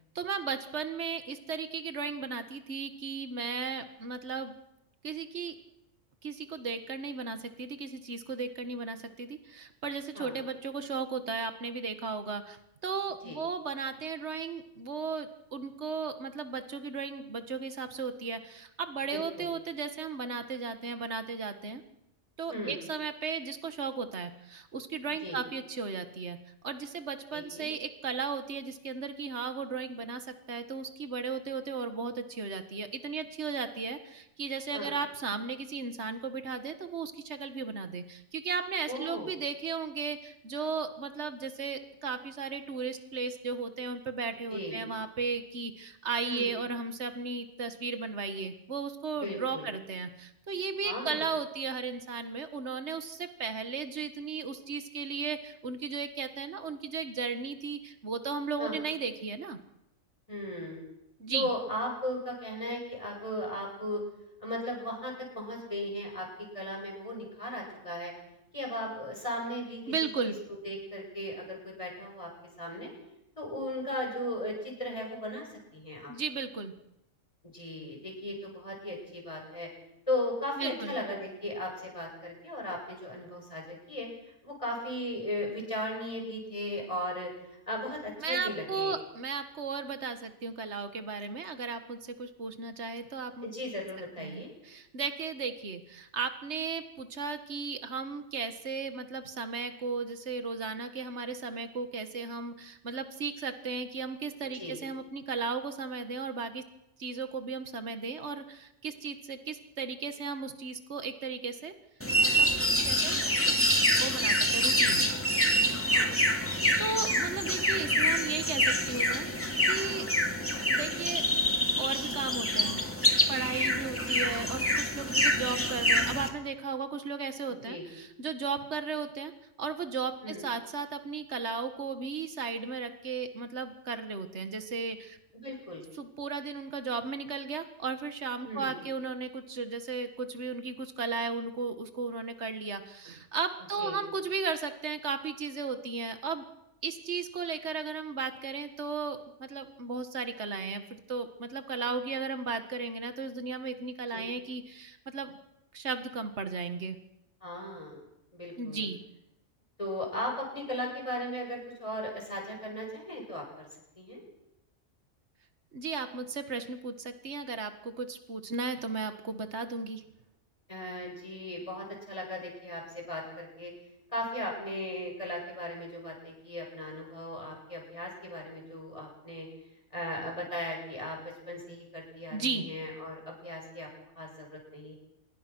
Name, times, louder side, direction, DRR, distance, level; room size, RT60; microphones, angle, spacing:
voice 1, 0.2-4.6 5.0-5.6 6.2-21.8 22.4-26.4 26.6-59.6 61.2-61.5 69.9-70.3 76.1-76.7 80.6-81.0 88.2-93.5 94.2-106.6 107.0-111.7 112.2-112.5 112.9-113.5 113.9-115.1 116.5-120.1 120.7-121.2 121.8-122.8 123.3-129.3 129.6-135.2 135.9-146.4 146.8-155.3 155.7-157.0 158.6-159.0 165.7-170.0 182.3-182.6, right 5 dB, 65° right, 9 dB, 1.9 m, -35 dB
voice 2, 19.1-19.5 22.5-22.8 25.2-25.4 27.3-27.7 34.7-34.9 38.9-39.3 44.5-44.8 46.3-46.5 49.2-49.7 50.8-51.3 58.6-58.8 60.3-60.9 61.3-64.0 64.4-66.3 66.5-68.1 68.5-69.8 70.2-70.3 70.6-72.3 72.6-72.9 73.4-76.1 77.5-79.7 80.1-84.1 84.4-88.9 93.4-94.5 104.5-104.8 115.9-116.1 123.9-124.0 127.6-127.9 130.2-130.4 135.4-135.9 138.4-138.7 143.8-144.0 154.1-154.2 157.4-158.0 158.3-158.9 159.8-163.7 164.0-164.2 170.7-173.7 174.1-179.5 179.9-183.9 184.2-184.9, left 1 dB, 25° left, -1 dB, 8.0 m, -37 dB
sound 1, 112.0-126.3, equal, 10° left, 2.5 m, -26 dB
27.0 x 23.0 x 6.2 m, 0.86 s
omnidirectional pair, 1.3 m